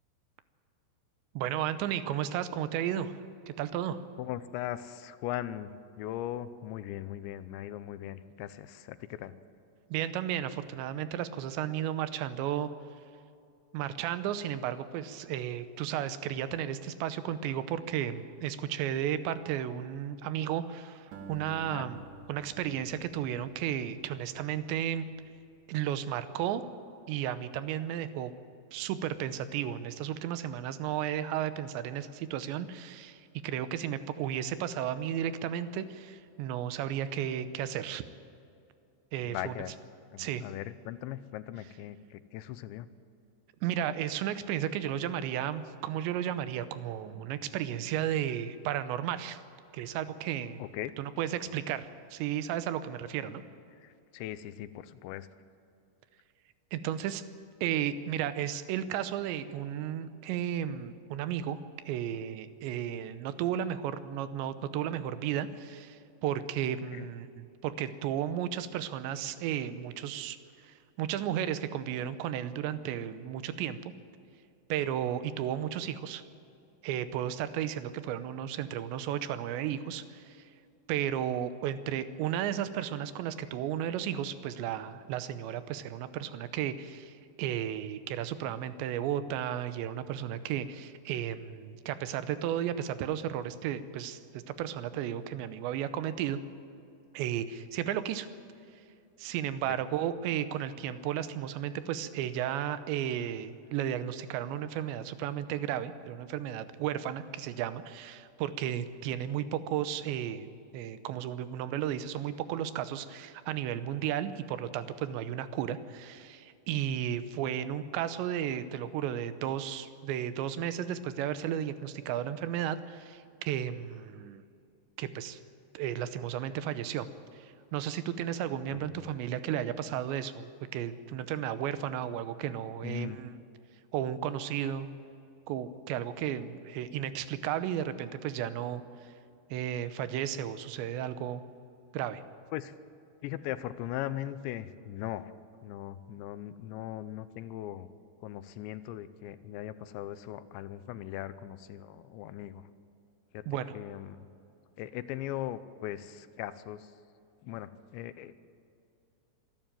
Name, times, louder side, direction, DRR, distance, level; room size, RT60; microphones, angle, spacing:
voice 1, 1.3-3.1 3.5-4.0 9.9-12.7 13.7-22.0 22.3-25.1 25.7-26.6 27.1-28.3 28.7-38.0 39.1-39.6 40.2-40.4 43.6-49.4 49.7-50.6 51.0-53.4 56.7-57.2 57.6-61.6 61.9-70.4 70.6-73.8 74.7-76.2 76.8-80.4 80.9-96.4 97.1-98.3 99.2-110.5 110.7-124.4 125.0-125.4 125.7-127.1 127.4-133.3 133.9-134.9 135.5-139.1 139.5-141.4 141.9-142.2 153.5-153.7, right 10 dB, 85° right, 12 dB, 3.1 m, -34 dB
voice 2, 4.2-5.7 6.0-9.3 21.7-21.9 39.3-39.7 40.1-42.9 50.6-50.9 53.8-55.3 66.9-67.1 99.7-99.8 128.7-128.9 132.8-133.2 142.5-142.7 143.2-145.4 145.6-147.9 148.2-152.6 153.3-153.5 153.7-154.3 154.8-156.9 157.4-158.3, left 13 dB, 85° left, 14 dB, 3.1 m, -39 dB
Acoustic guitar, 21.1-25.6, right 3 dB, 65° right, 2.3 m, -51 dB
25.0 x 12.0 x 9.0 m, 2.6 s
omnidirectional pair, 5.1 m